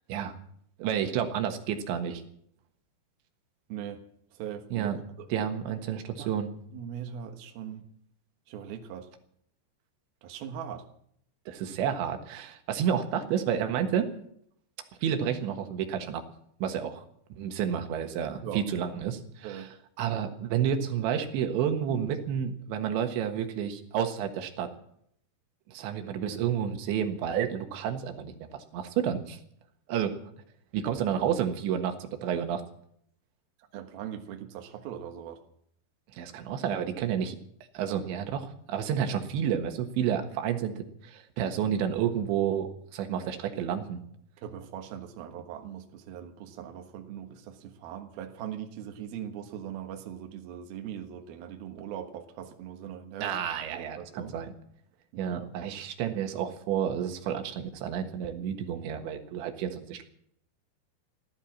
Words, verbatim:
Ja, weil ich glaube, anders geht's gar nicht. Nee, safe. Ja, Also, die haben einzelne achtzig Stationen. Kilometer ist schon, ich überlege gerade, das ist schon hart. Das ist sehr hart. Was ich mir auch dachte, ist, weil er meinte, viele brechen auch auf dem Weg halt schon ab, was ja auch Sinn macht, weil es ja viel Ja, zu lang ist. safe. Aber wenn du jetzt zum Beispiel irgendwo mitten, weil man läuft ja wirklich außerhalb der Stadt, sagen wir mal, du bist irgendwo im See, im Wald und du kannst einfach nicht mehr, was machst du dann? Also, wie kommst du dann raus um vier Uhr nachts oder drei Uhr nachts? Gar kein Plan gibt, vielleicht gibt es da Shuttle oder sowas. Ja, das kann auch sein, aber die können ja nicht, also ja doch, aber es sind halt schon viele, weißt du, viele vereinzelte Personen, die dann irgendwo, sag ich mal, auf der Strecke landen. Ich könnte mir vorstellen, dass man einfach warten muss, bis der Bus dann einfach voll genug ist, dass die fahren. Vielleicht fahren die nicht diese riesigen Busse, sondern, weißt du, so diese Semi-so-Dinger, die du im Urlaub oft hast, wo nur so hin und her Ah, geschoben ja, wird, ja, das weißt kann du? sein. Ja, aber ich stelle mir das auch vor, es ist voll anstrengend, das allein von der Ermüdung her, weil du halt vierundzwanzig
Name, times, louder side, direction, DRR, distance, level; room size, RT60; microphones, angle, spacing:
voice 1, 0.8-2.2 4.7-5.0 5.3-6.5 11.5-14.1 15.0-16.2 16.6-17.0 17.4-19.7 20.0-24.7 25.7-29.4 29.9-30.2 30.7-32.6 36.1-37.4 37.8-44.0 53.2-54.5 55.2-60.0, right 8 dB, 85° right, 6 dB, 3.8 m, -30 dB
voice 2, 3.7-4.0 4.3-4.9 5.2-5.3 6.2-6.3 6.7-7.8 8.5-9.1 10.2-10.9 18.4-18.7 19.4-19.7 33.7-35.4 44.4-53.4 53.7-54.3 55.1-55.5, right 9 dB, 65° right, 4 dB, 3.0 m, -40 dB
16.0 x 12.0 x 7.3 m, 0.68 s
omnidirectional pair, 5.1 m